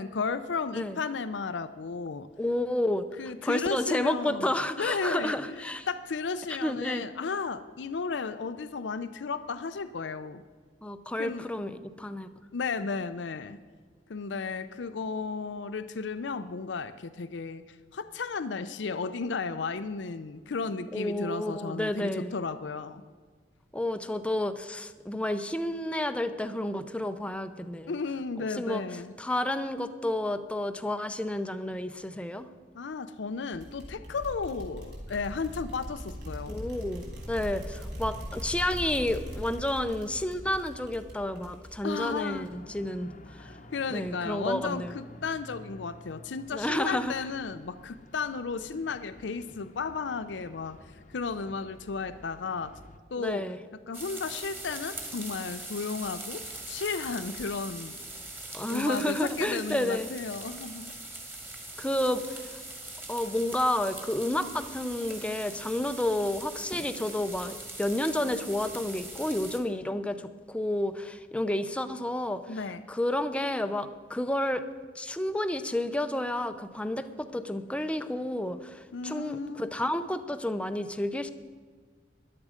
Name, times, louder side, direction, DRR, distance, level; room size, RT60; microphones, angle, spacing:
voice 1, 0.0-2.3 3.2-4.5 4.8-10.4 11.2-11.5 12.5-13.6 14.1-23.0 27.9-29.1 32.7-36.6 41.8-42.5 43.5-50.9 51.1-52.8 53.1-53.4 53.9-58.0 58.7-60.9 72.5-72.8 78.9-79.8, left 4 dB, 80° left, 12 dB, 0.5 m, -34 dB
voice 2, 2.4-3.0 3.4-5.9 6.6-7.0 10.8-12.3 20.9-22.3 23.7-27.9 28.4-28.8 29.2-32.5 36.5-43.6 43.9-44.9 46.5-47.1 53.2-53.6 58.5-60.1 61.8-62.2 62.5-62.6 63.1-72.6 72.9-74.7 75.0-81.3, left 1 dB, 5° left, 9 dB, 0.5 m, -30 dB
sound 1, 33.5-42.8, equal, 65° right, 3.3 m, -41 dB
sound 2, 42.3-53.0, left 1 dB, 45° left, 0.9 m, -51 dB
sound 3, 53.9-69.6, right 2 dB, 10° right, 1.7 m, -42 dB
13.5 x 11.0 x 5.0 m, 1.5 s
head